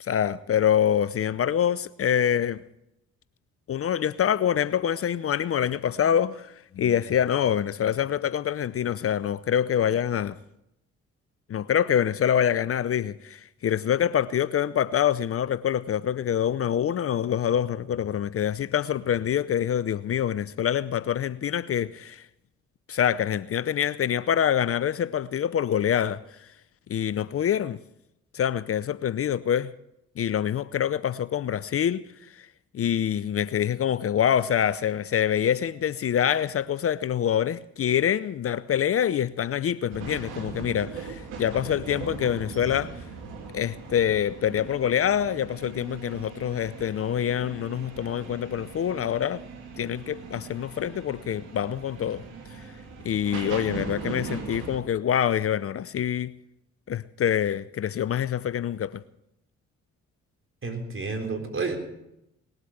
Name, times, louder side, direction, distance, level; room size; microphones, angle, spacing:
voice 1, 0.0-2.6 3.7-10.4 11.5-22.3 22.9-26.5 26.9-27.8 28.3-29.7 30.2-32.1 32.3-32.5 32.7-42.9 43.5-49.4 49.8-52.2 53.0-56.3 56.9-59.0, left 9 dB, 50° left, 0.6 m, -25 dB
sound 1, 39.9-54.8, right 4 dB, 85° right, 2.4 m, -39 dB
voice 2, 60.6-61.8, right 4 dB, 40° right, 4.0 m, -30 dB
19.5 x 8.0 x 8.7 m
supercardioid pair, 50°, 30 cm